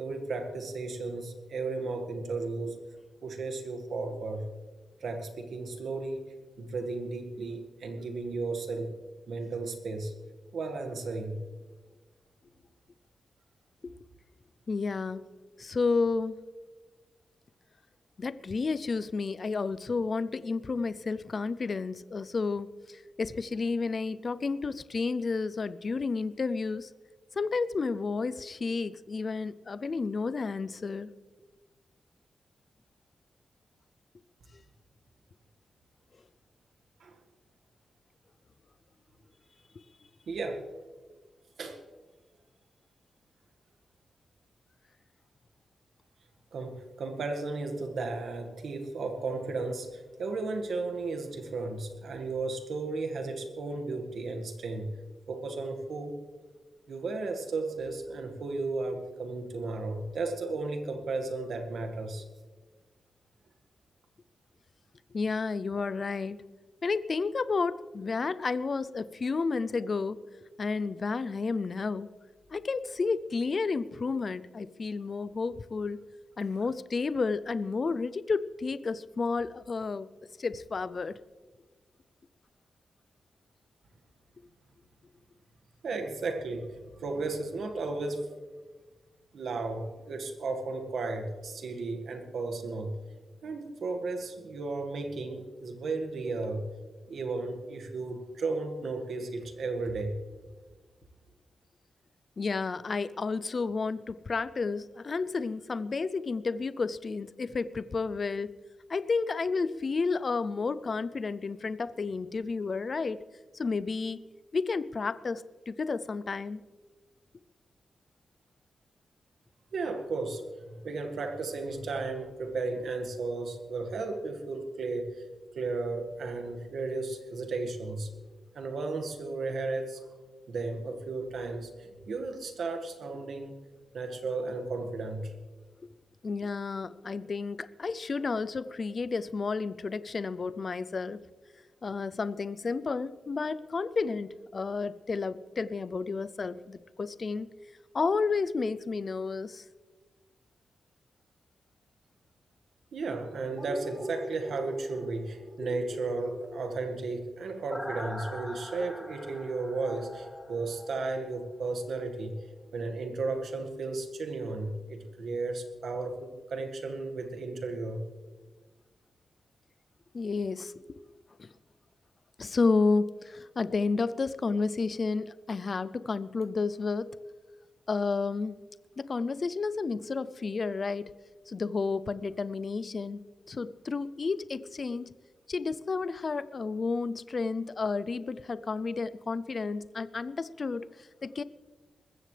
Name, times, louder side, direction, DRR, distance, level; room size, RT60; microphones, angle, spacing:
voice 1, 0.0-2.8 3.2-4.5 5.0-6.2 6.6-8.9 9.3-10.1 10.5-11.4 37.0-37.2 40.3-40.6 41.6-41.8 46.5-54.9 55.3-56.2 56.9-62.2 85.8-88.3 89.3-92.9 93.4-96.7 97.1-100.2 119.7-125.3 125.6-128.1 128.6-130.0 130.5-133.5 133.9-135.3 152.9-162.4 162.7-168.1, right 3 dB, 65° right, 5 dB, 1.8 m, -34 dB
voice 2, 14.7-15.3 15.6-16.4 18.2-26.9 27.4-31.1 65.1-66.4 66.8-70.2 70.6-72.1 72.5-76.0 76.4-80.1 80.4-81.2 102.4-108.5 108.9-113.2 113.5-114.2 114.5-116.6 135.8-135.9 136.2-141.2 141.8-147.5 147.9-149.6 170.1-170.7 171.4-171.5 172.4-177.1 177.9-178.6 179.0-181.1 181.5-183.2 183.5-185.1 185.5-191.4, left 4 dB, 35° left, 16 dB, 0.4 m, -31 dB
sound 1, 153.6-161.5 161.8-161.9, left 1 dB, 5° left, 1.0 m, -42 dB
20.5 x 15.0 x 3.3 m, 1.3 s
wide cardioid pair, 170°, 0 cm